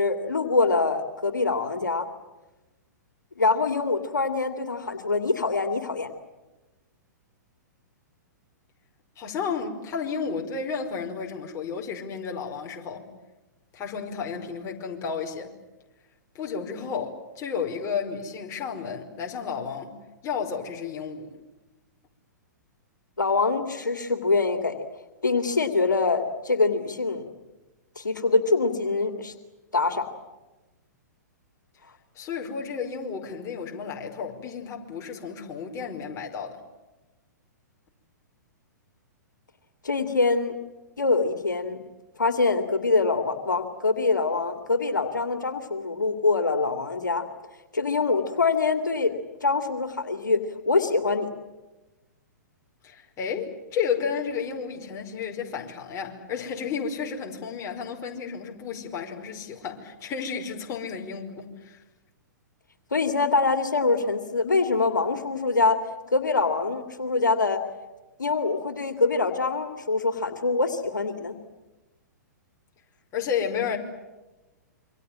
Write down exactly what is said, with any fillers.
路过了隔壁老王家，然后鹦鹉突然间对他喊出了“你讨厌，你讨厌”。好像他的鹦鹉对任何人都会这么说，尤其是面对老王时候，他说“你讨厌”的频率会更高一些。不久之后，就有一个女性上门来向老王要走这只鹦鹉。老王迟迟不愿意给，并谢绝了这个女性提出的重金打赏。所以说这个鹦鹉肯定有什么来头，毕竟它不是从宠物店里面买到的。这一天又有一天，发现隔壁的老王王隔壁老王隔壁老张的张叔叔路过了老王家，这个鹦鹉突然间对张叔叔喊了一句：“我喜欢你。”哎，这个跟这个鹦鹉以前的行为有些反常呀，而且这个鹦鹉确实很聪明啊，它能分清什么是不喜欢，什么是喜欢，真是一只聪明的鹦鹉。所以现在大家就陷入了沉思：为什么王叔叔家隔壁老王叔叔家的鹦鹉会对隔壁老张叔叔喊出“我喜欢你”呢？而且也没有人，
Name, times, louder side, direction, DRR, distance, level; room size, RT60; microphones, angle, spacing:
voice 1, 0.0-2.1 3.4-6.1 23.2-24.7 25.2-27.2 28.0-29.3 29.7-30.1 39.8-40.5 41.0-41.8 42.2-47.2 47.7-50.4 50.7-51.3 62.9-65.8 66.1-67.6 68.2-71.3, left 3 dB, 85° left, 8 dB, 2.5 m, -24 dB
voice 2, 9.2-13.1 13.7-15.5 16.3-20.0 20.2-21.3 32.2-36.6 52.8-61.8 73.1-73.8, left 6 dB, 30° left, 2 dB, 5.3 m, -32 dB
27.5 x 25.5 x 7.5 m, 1.1 s
hypercardioid pair, 115°, 10 cm